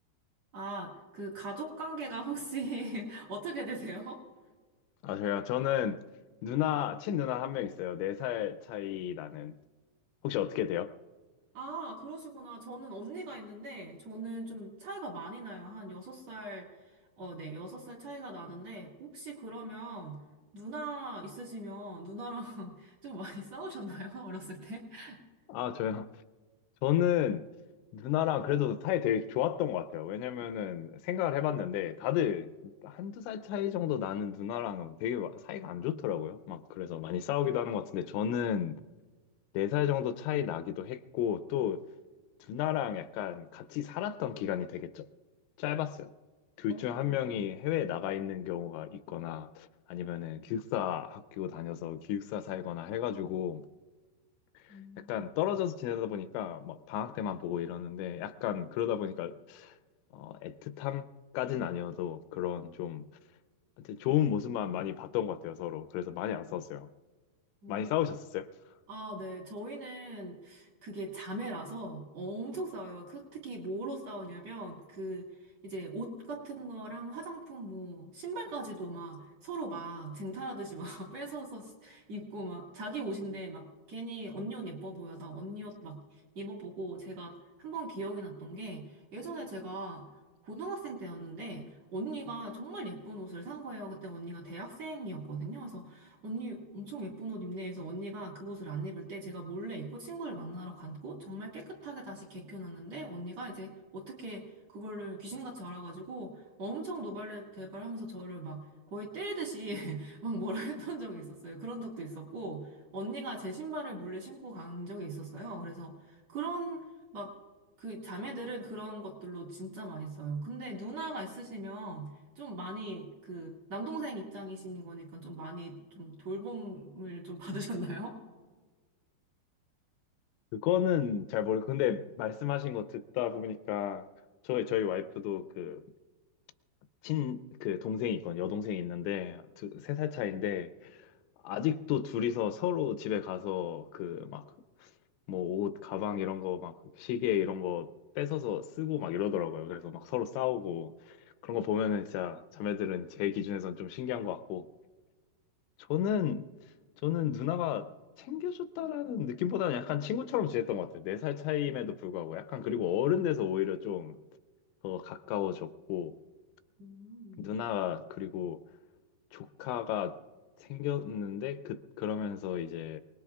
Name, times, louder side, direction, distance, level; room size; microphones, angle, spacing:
voice 1, 0.5-4.2 11.5-20.2 20.5-25.2 46.7-47.0 54.7-55.1 67.6-67.8 68.9-87.3 87.6-90.1 90.4-116.8 117.1-117.3 117.8-128.2 166.8-167.4, right 2 dB, 50° right, 2.3 m, -40 dB
voice 2, 5.0-6.0 6.4-9.6 10.2-10.9 25.5-26.1 26.8-27.4 27.9-32.5 32.8-38.8 39.5-41.8 42.5-45.1 45.6-46.1 46.6-53.6 54.6-59.8 60.1-61.1 61.3-63.1 63.8-66.9 67.7-68.5 130.5-134.1 134.4-135.8 137.0-141.1 141.4-144.5 144.8-144.9 145.3-147.9 148.2-151.2 151.4-154.7 155.8-156.5 157.0-164.2 164.8-166.2 167.4-168.6 169.3-170.2 170.6-173.0, left 10 dB, 85° left, 2.8 m, -33 dB
27.0 x 19.5 x 2.4 m
omnidirectional pair, 5.2 m